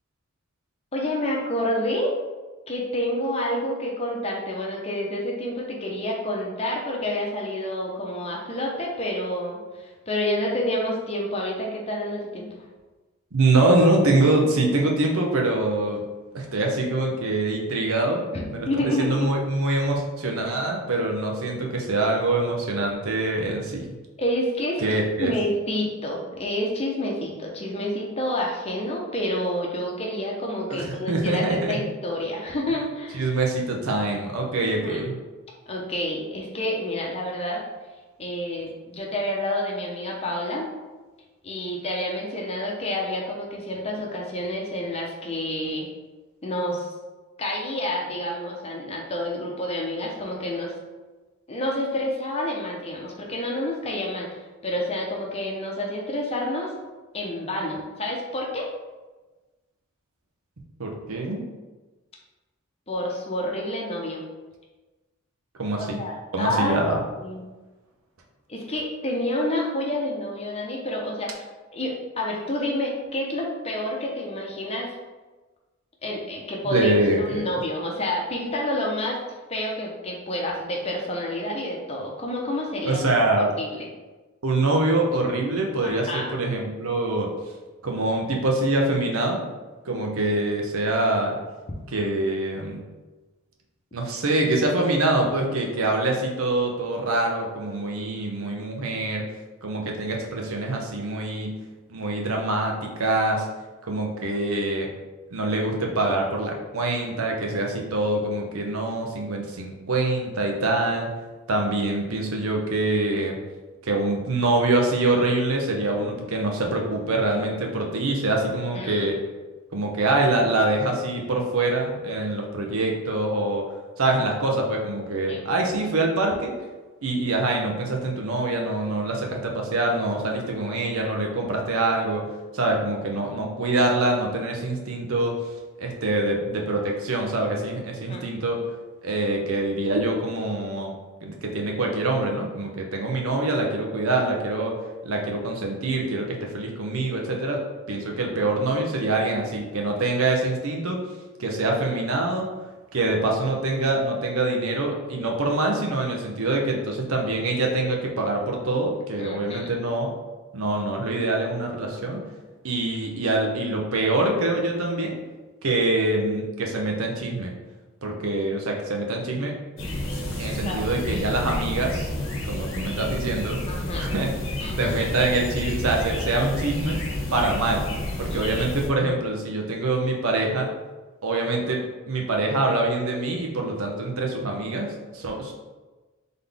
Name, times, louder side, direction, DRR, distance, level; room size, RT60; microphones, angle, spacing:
voice 1, 0.9-2.1 2.7-12.6 18.3-19.3 24.2-24.8 25.2-33.2 34.6-35.0 35.7-37.6 38.2-40.7 41.4-45.9 46.4-46.9 47.4-50.7 51.5-54.3 54.6-56.7 57.1-58.7 62.9-64.2 65.8-66.8 67.2-67.4 68.5-71.4 71.7-74.9 76.0-76.9 77.2-79.2 79.5-83.0 83.6-83.9 85.8-86.3 118.7-119.0 125.3-125.4 138.1-138.3 159.2-159.7 170.6-170.9 173.7-174.1 174.6-174.9 178.3-178.6, left 1 dB, 30° left, -1 dB, 0.8 m, -28 dB
voice 2, 13.3-16.0 16.3-23.9 24.8-25.3 30.7-31.8 33.1-35.2 60.8-61.5 65.6-66.0 66.3-67.0 76.6-77.5 82.8-83.5 84.4-87.3 87.8-89.4 89.8-91.4 91.9-92.8 93.9-99.3 99.6-101.5 101.9-103.5 103.8-104.9 105.3-111.1 111.5-113.4 113.8-119.2 119.7-123.6 124.0-126.5 127.0-132.3 132.5-135.4 135.8-138.6 139.0-140.9 141.2-151.0 151.4-152.5 152.9-160.1 160.5-162.2 162.6-165.2 165.6-167.5 168.0-169.6 170.3-172.1 172.4-173.6 174.0-174.3 174.8-177.0 177.3-177.8 178.2-180.7 181.2-185.5, right 2 dB, 85° right, 1 dB, 0.8 m, -25 dB
sound 1, 169.8-178.9, left 1 dB, 65° left, 0.9 m, -30 dB
3.9 x 3.7 x 3.5 m, 1.2 s
head